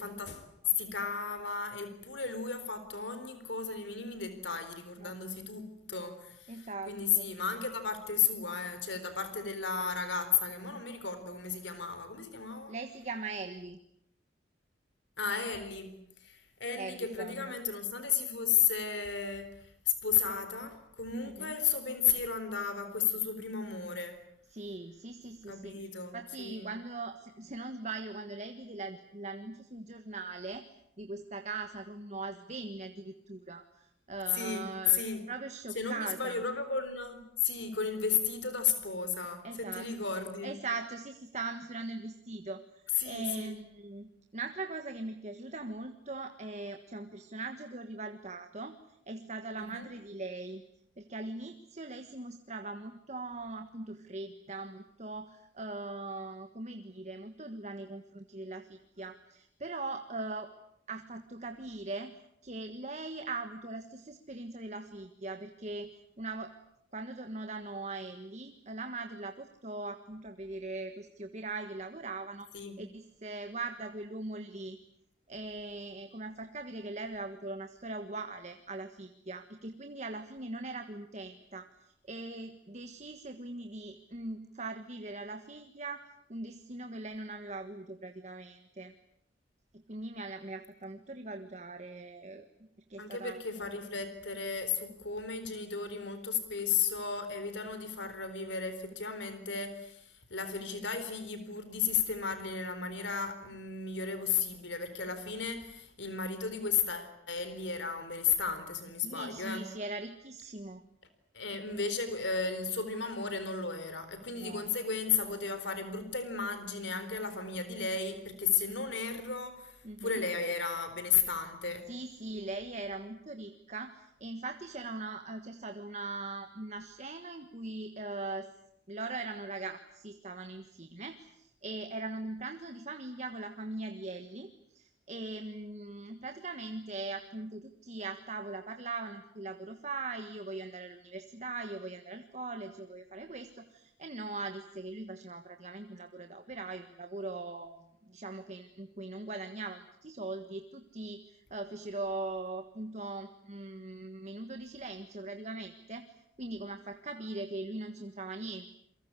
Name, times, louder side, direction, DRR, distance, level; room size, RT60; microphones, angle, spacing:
voice 1, 0.0-12.7 15.2-15.9 16.2-19.5 19.9-24.2 25.5-26.7 34.3-35.2 35.8-40.5 43.0-43.5 49.6-49.9 72.5-72.8 93.0-109.7 111.3-121.8, left 6 dB, 80° left, 10 dB, 4.0 m, -34 dB
voice 2, 6.5-7.3 12.7-13.8 16.7-17.5 21.2-21.5 24.5-30.7 31.0-36.4 39.4-39.9 40.1-48.8 49.1-50.6 51.0-60.5 60.9-62.1 62.4-66.5 66.9-72.5 72.8-74.8 75.3-81.7 82.0-86.0 86.3-88.9 89.9-92.4 92.9-93.4 109.0-110.8 114.4-114.7 115.5-115.6 119.8-120.2 121.9-128.5 128.9-158.7, right 3 dB, 40° right, 7 dB, 1.4 m, -41 dB
29.0 x 23.0 x 8.3 m, 0.73 s
head